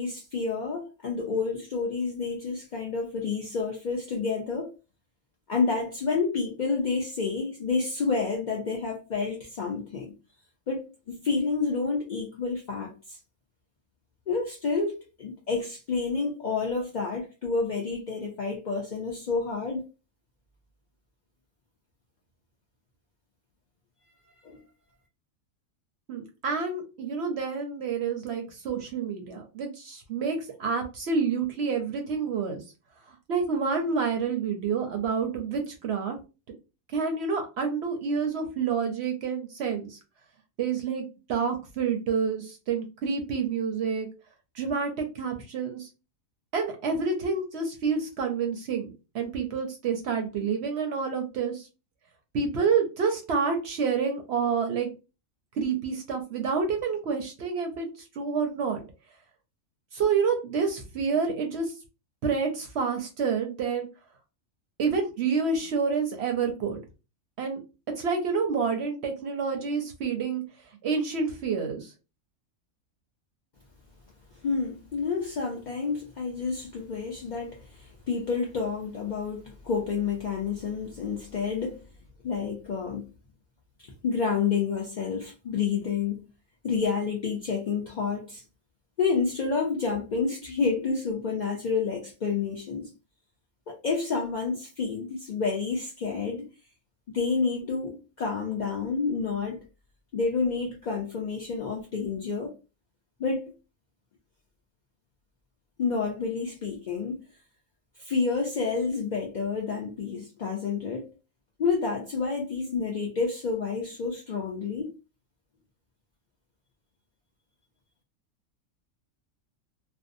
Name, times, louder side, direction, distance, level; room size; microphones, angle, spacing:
voice 1, 0.0-4.7 5.5-10.1 10.7-13.2 14.3-19.8 24.4-24.6 74.4-81.9 82.2-83.1 84.0-86.2 86.6-88.4 89.0-92.9 93.7-96.5 97.1-99.6 100.1-102.5 103.2-103.5 105.8-107.2 108.0-111.1 111.6-114.9, left 5 dB, 70° left, 0.4 m, -29 dB
voice 2, 26.1-32.6 33.3-36.2 36.9-40.0 40.6-44.1 44.5-45.9 46.5-51.7 52.3-54.9 55.6-57.9 58.1-58.8 59.9-61.7 62.2-63.9 64.8-66.8 67.4-67.6 68.0-70.4 70.8-71.9, right 5 dB, 65° right, 0.7 m, -28 dB
2.5 x 2.0 x 2.5 m
omnidirectional pair, 1.4 m